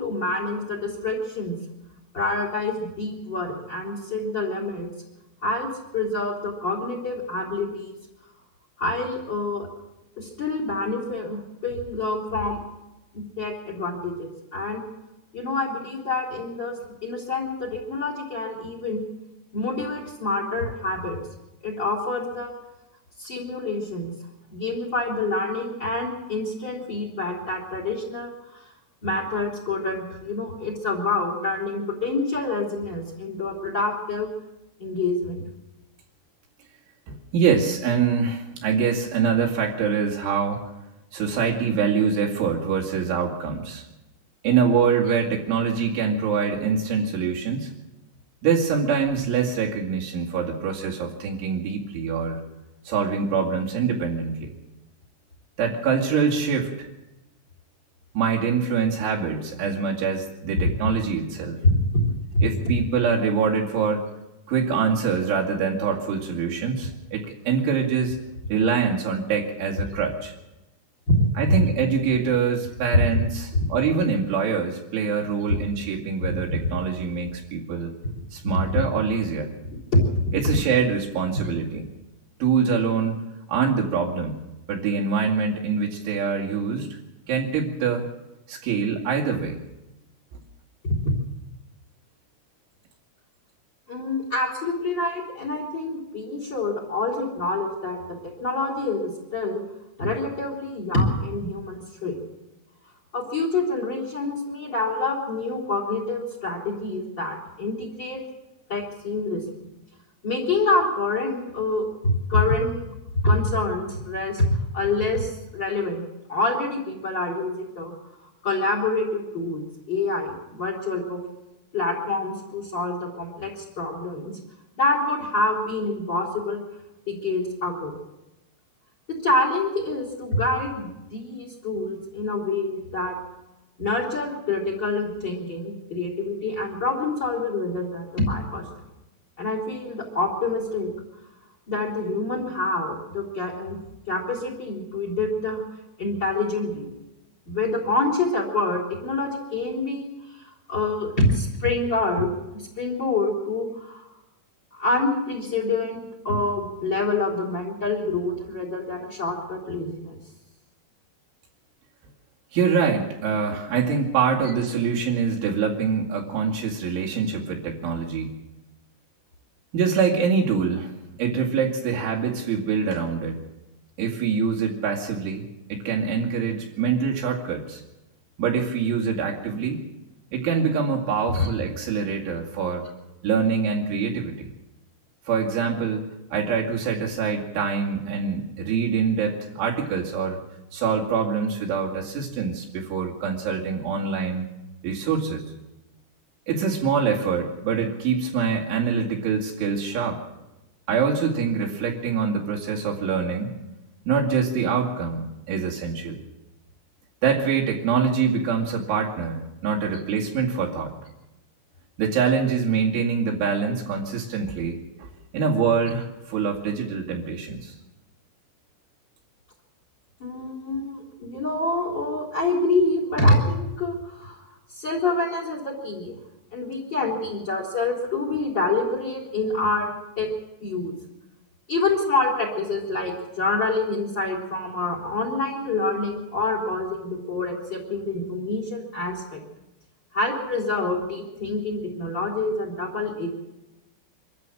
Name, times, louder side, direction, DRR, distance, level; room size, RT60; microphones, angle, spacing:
voice 1, 0.0-1.6 2.1-4.9 5.4-8.0 8.8-9.7 10.2-12.6 13.1-14.9 15.3-19.1 19.5-21.2 21.6-22.5 23.2-24.1 24.5-28.6 29.0-34.3 34.8-35.4 61.6-62.5 71.1-71.2 76.2-76.6 78.7-78.8 79.9-80.0 90.8-91.1 93.9-99.6 100.0-102.2 103.1-108.2 108.7-109.6 110.2-116.0 116.3-117.9 118.4-121.2 121.7-124.3 124.8-126.6 127.1-127.9 129.1-133.2 133.8-138.6 139.4-140.9 141.7-143.8 144.1-145.6 146.0-146.9 147.5-150.0 150.4-154.1 154.8-160.2 181.3-181.5 220.2-224.4 224.7-226.2 226.5-229.9 230.2-230.3 230.6-230.9 231.7-239.4 240.1-243.3, left 2 dB, 25° left, 2 dB, 3.6 m, -26 dB
voice 2, 37.1-40.6 41.1-43.9 44.4-47.7 48.4-52.4 52.9-54.5 55.6-56.9 58.1-61.6 62.4-64.1 64.5-68.2 68.5-70.3 71.4-77.9 78.3-79.5 80.3-81.9 82.4-83.2 83.5-84.4 84.7-86.9 87.3-88.1 88.5-89.6 162.5-168.4 169.7-170.9 171.2-173.4 174.0-175.4 175.7-177.8 178.4-179.8 180.3-182.9 183.2-184.5 185.3-190.4 190.7-194.5 194.8-195.4 196.5-200.2 200.9-203.5 204.1-206.2 207.2-210.9 212.0-215.1 215.3-217.8, right 6 dB, 70° right, -2 dB, 4.6 m, -24 dB
25.0 x 14.0 x 7.7 m, 0.96 s
omnidirectional pair, 5.9 m